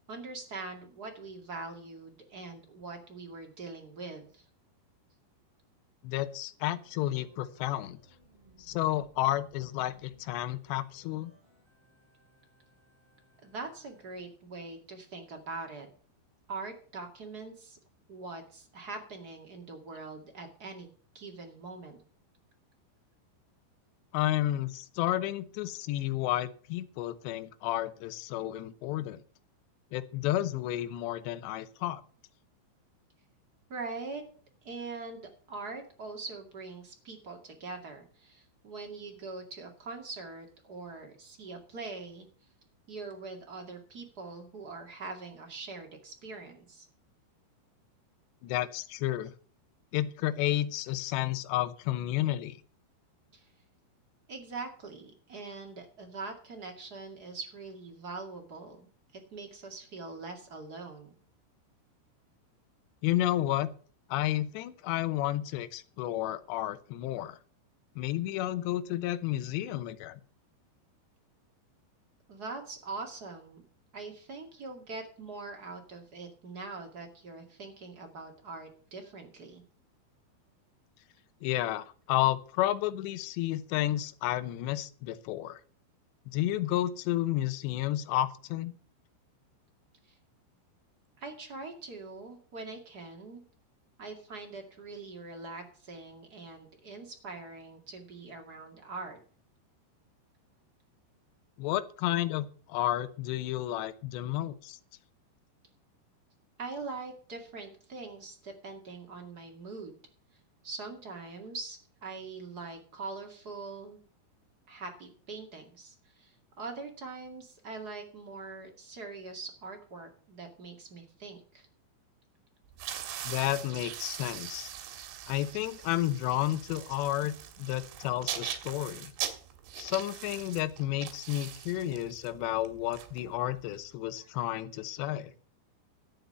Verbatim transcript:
understand what we valued and what we were dealing with. That's actually profound. So, art is like a time capsule. That's a great way to think about it. Art documents what's happening in the world at any given moment. I'm starting to see why people think art is so important. It does way more than I thought. Right? And art also brings people together. When you go to a concert or see a play, you're with other people who are having a shared experience. That's true. It creates a sense of community. Exactly. And that connection is really valuable. It makes us feel less alone. You know what? I think I want to explore art more. Maybe I'll go to that museum again. That's awesome. I think you'll get more out of it now that you're thinking about art differently. Yeah, I'll probably see things I've missed before. Do you go to museums often? I try to when I can. I find it really relaxing and inspiring to be around art. What kind of art do you like the most? I like different things depending on my mood. Sometimes I like colorful, happy paintings. Other times I like more serious artwork that makes me think. That makes sense. I think I'm drawn to art that tells a story, something that makes me curious about what the artist was trying to say.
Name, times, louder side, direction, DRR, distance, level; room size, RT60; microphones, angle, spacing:
voice 1, 0.1-4.4 13.4-15.9 16.5-17.8 18.1-22.0 33.7-34.2 34.6-42.3 42.9-46.9 53.3-53.5 54.3-61.1 72.3-73.6 73.9-79.6 90.1-90.2 91.2-93.4 94.0-99.2 106.6-110.0 110.6-114.0 114.7-121.7 134.2-134.3, right 3 dB, 40° right, 3 dB, 1.5 m, -43 dB
voice 2, 6.0-8.0 8.6-11.3 24.1-29.2 29.9-32.0 48.4-49.3 49.9-52.6 63.0-63.7 64.1-67.4 68.0-70.2 81.4-85.6 86.3-88.7 101.6-104.8 123.2-124.7 125.3-129.1 129.8-135.3, left 14 dB, 75° left, 12 dB, 2.9 m, -31 dB
Organ, 6.8-14.2, equal, 5° right, 4.6 m, -62 dB
sound 1, 122.7-133.7, right 11 dB, 90° right, 4.0 m, -41 dB
12.0 x 7.8 x 6.9 m, 0.43 s
omnidirectional pair, 5.4 m